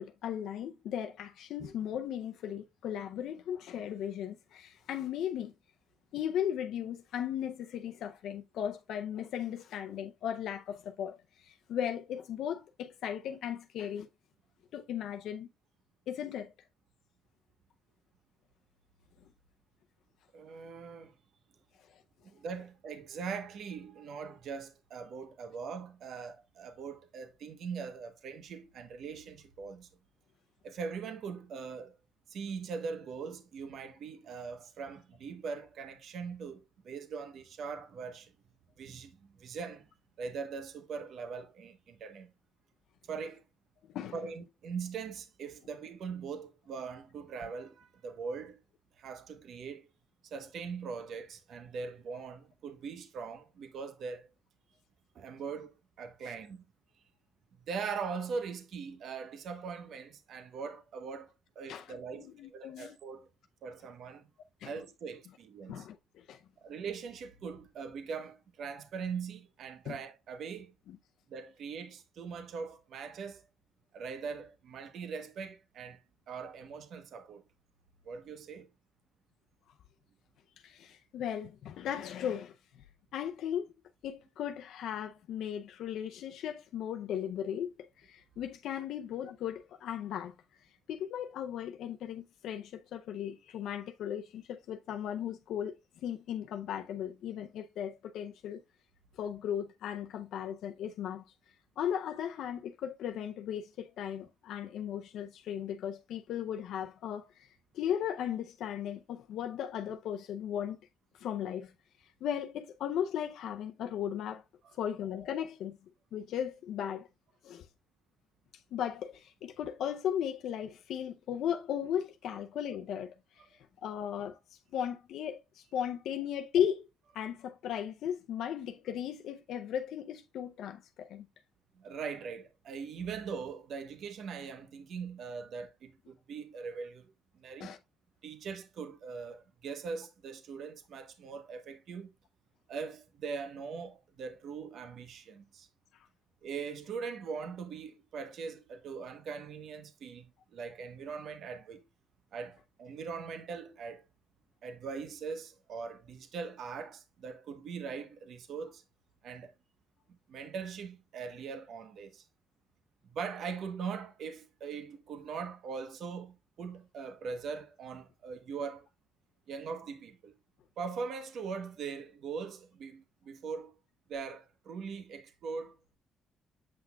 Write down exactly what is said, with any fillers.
align their actions more meaningfully, collaborate on shared visions, and maybe even reduce unnecessary suffering caused by misunderstanding or lack of support. Well, it's both exciting and scary to imagine, isn't it? Uh, that exactly not just about a work, uh, about uh, thinking a, a friendship and relationship also. If everyone could uh, see each other goals, you might be uh, from deeper connection to based on the sharp version, vis- vision rather the super level in internet. For a, for in instance, if the people both want to travel, the world has to create sustained projects, and their bond could be strong because they're embodied a client. There are also risky uh, disappointments, and what uh, what if the life even effort for someone else to experience? Relationship could uh, become transparency and try a way that creates too much of matches, rather multi respect and or emotional support. What do you say? Well, that's true. I think it could have made relationships more deliberate, which can be both good and bad. People might avoid entering friendships or really romantic relationships with someone whose goals seem incompatible, even if there's potential for growth and comparison is much. On the other hand, it could prevent wasted time and emotional strain because people would have a clearer understanding of what the other person want from life. Well, it's almost like having a roadmap for human connections, which is bad. But it could also make life feel over overly calculated. Uh, sponta- spontaneity and surprises might decrease if everything is too transparent. Right, right. Uh, even though the education, I am thinking uh, that it could be revolutionary. Teachers could uh, guess us the students much more effective if they know the true ambitions. A student want to be purchased to inconvenience field like environment advi- ad- environmental ad- advices or digital arts that could be right resource and mentorship earlier on this. But I could not if it could not also put a pressure on uh, your young of the people performance towards their goals be- before they are truly explored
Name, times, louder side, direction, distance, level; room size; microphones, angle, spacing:
voice 1, 0.0-5.5 6.1-14.1 14.7-15.5 16.1-16.5 21.9-22.0 43.9-44.2 56.2-56.3 61.7-63.0 64.6-64.7 65.7-66.4 69.9-70.0 70.9-71.0 80.6-82.6 83.1-83.7 84.0-90.3 90.9-95.7 96.0-98.6 99.2-101.3 101.8-110.8 111.1-111.7 112.0-114.4 114.7-115.8 116.1-117.1 117.4-117.7 118.5-126.9 127.1-131.3 137.6-137.8 145.9-146.1, left 9 dB, 80° left, 0.5 m, -36 dB
voice 2, 20.3-21.1 22.2-29.9 30.6-32.0 32.3-38.3 38.8-39.9 40.2-42.3 43.1-43.4 44.1-48.6 49.0-49.9 50.2-54.3 55.1-56.6 57.5-63.3 63.6-64.3 64.6-65.9 66.6-70.7 71.3-73.4 73.9-76.0 76.3-77.4 78.0-78.7 131.8-137.1 137.4-137.7 138.2-142.1 142.7-145.7 146.4-151.8 152.3-154.0 154.6-158.8 159.2-159.5 160.3-162.2 163.0-168.9 169.5-170.3 170.8-173.8 174.1-175.7, right 5 dB, 70° right, 1.0 m, -41 dB
7.7 x 5.9 x 2.3 m
cardioid pair, 90°, 0 cm